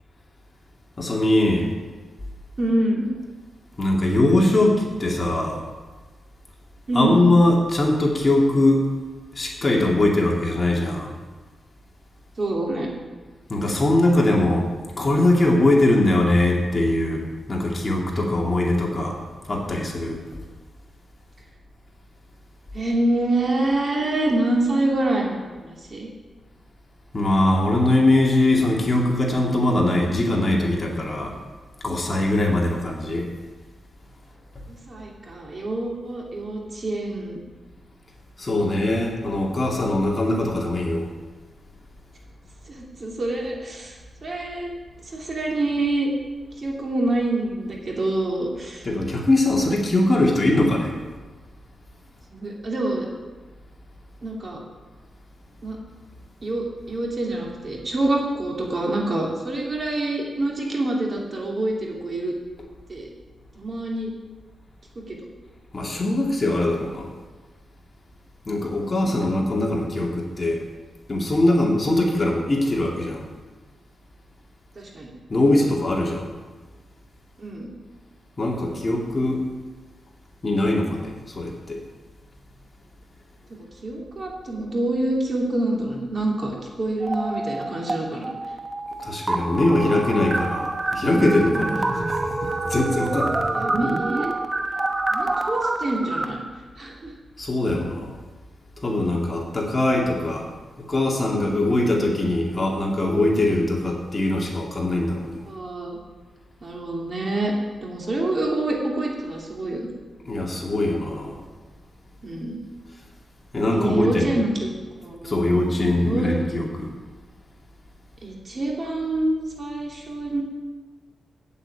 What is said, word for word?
あさみ、うん、なんか幼少期ってさ、うん、あんまちゃんと記憶しっかりと覚えてるわけじゃないじゃん。そうだね。なんかその中でもこれだけ覚えてるんだよねっていうなんか記憶とか思い出とかあったりする？えー、何歳ぐらいの話？まあ俺のイメージ、その記憶がちゃんとまだない字がない時だからごさいぐらいまでの感じ。ごさいか、幼、幼稚園。そうね、あのお母さんのお腹の中とかでもいいよ。それそれさすがに記憶もないんだけど。でも逆にさ、それ記憶ある人いるのかね？でもなんかなよ幼稚園じゃなくて小学校とかなんかそれぐらいの時期までだったら覚えてる子いるってたまに聞くけど。まあ小学生はあれだろうな。なんかお母さんの中の中の記憶ってでもその中のその時からも生きてるわけじゃん。確かに脳みそとかあるじゃん。うん。なんか記憶にないのかね、それって。でも記憶あってもどういう記憶なんだろう。なんか聞こえるなみたいな感じなのかな。確かに目は開けないから開けてるのかな全然わかんない。目目閉じてんじゃないそうだよな。多分なんかあったかいとかお母さんが動いた時にあなんか動いてるとかっていうのしかわかんないんだろうね。ああ、なるほどね。でもそれを覚え、覚えてたのはすごいよ。いやすごいよな。うん。え、なんか覚えてる？そう、幼稚園ぐらいの記憶。一番最初に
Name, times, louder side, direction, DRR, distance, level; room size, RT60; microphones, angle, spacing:
voice 1, 1.0-1.7 3.8-5.6 6.9-8.8 9.3-11.1 13.5-14.7 15.0-19.2 19.5-20.2 27.1-31.4 31.8-33.3 38.4-41.1 48.8-50.9 65.7-67.1 68.5-70.6 71.1-73.3 75.3-76.3 78.4-79.4 80.4-81.8 89.0-93.4 97.4-98.1 98.8-100.5 100.9-105.4 110.3-111.4 113.5-114.4 115.2-116.9, left 1 dB, 30° left, -1 dB, 2.3 m, -21 dB
voice 2, 2.6-3.0 6.9-7.3 12.4-12.9 22.7-26.1 34.7-37.4 38.5-38.8 42.7-43.9 44.2-44.7 45.1-46.1 46.6-48.9 52.3-53.1 54.2-54.6 55.6-55.8 56.4-62.3 62.9-63.1 63.5-64.1 64.9-65.2 68.8-69.2 74.8-75.1 77.4-77.7 83.8-88.3 93.5-94.3 95.1-96.4 96.8-97.1 105.5-106.0 106.6-107.5 107.8-109.9 112.2-112.5 113.7-114.7 115.0-115.7 116.0-116.3 118.2-119.3 119.6-120.4, right 2 dB, 40° right, -2 dB, 2.9 m, -26 dB
sound 1, 87.0-88.0 88.2-96.2, right 2 dB, 25° right, 1.0 m, -26 dB
8.7 x 8.2 x 8.7 m, 1.3 s
cardioid pair, 100°, 0 cm